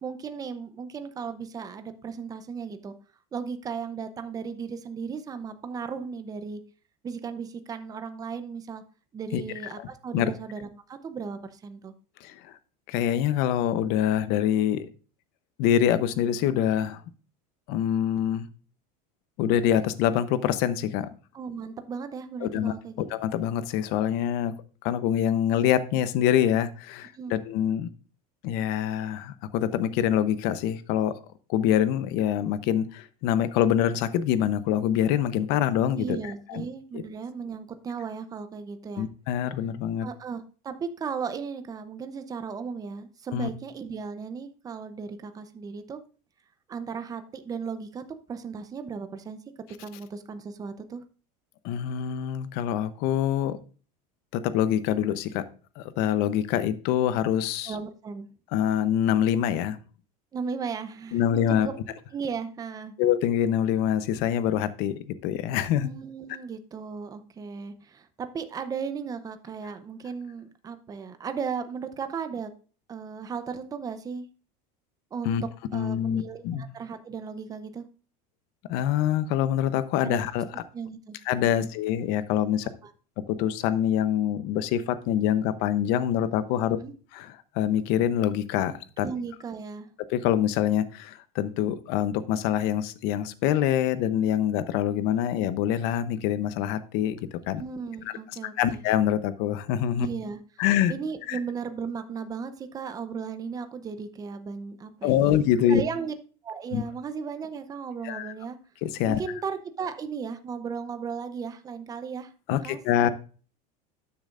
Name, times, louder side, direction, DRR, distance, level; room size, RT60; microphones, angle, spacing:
voice 1, 0.0-2.9 3.3-6.6 7.0-8.8 9.1-11.9 21.3-23.0 27.1-27.3 35.9-39.1 40.0-46.0 46.7-49.4 49.8-51.0 57.7-58.3 60.3-61.7 62.1-62.9 65.8-72.5 72.9-74.3 75.1-75.4 75.7-77.8 80.0-80.2 80.7-81.2 81.5-81.7 86.8-86.9 89.0-89.9 97.6-98.8 100.0-100.4 100.9-105.3 105.7-106.1 106.4-108.6 109.1-113.1, right 6 dB, 20° right, 10 dB, 0.7 m, -36 dB
voice 2, 12.2-12.5 12.9-14.9 15.6-17.0 17.7-18.5 19.4-21.1 22.4-24.5 24.8-27.9 28.4-31.1 31.5-36.2 36.5-36.6 36.9-37.0 39.0-40.1 43.3-43.5 51.6-53.6 54.3-55.4 55.8-57.7 58.5-59.8 61.1-61.7 63.0-65.9 75.2-75.4 75.7-76.7 78.7-80.4 81.3-82.7 83.3-86.8 87.1-89.1 90.1-97.6 98.6-100.1 100.6-100.9 101.3-101.4 105.0-105.8 106.7-106.8 108.0-108.3 108.8-109.2 112.5-113.1, left 10 dB, 55° left, 13 dB, 0.8 m, -25 dB
12.0 x 7.0 x 2.5 m, 0.37 s
supercardioid pair, 150°, 20 cm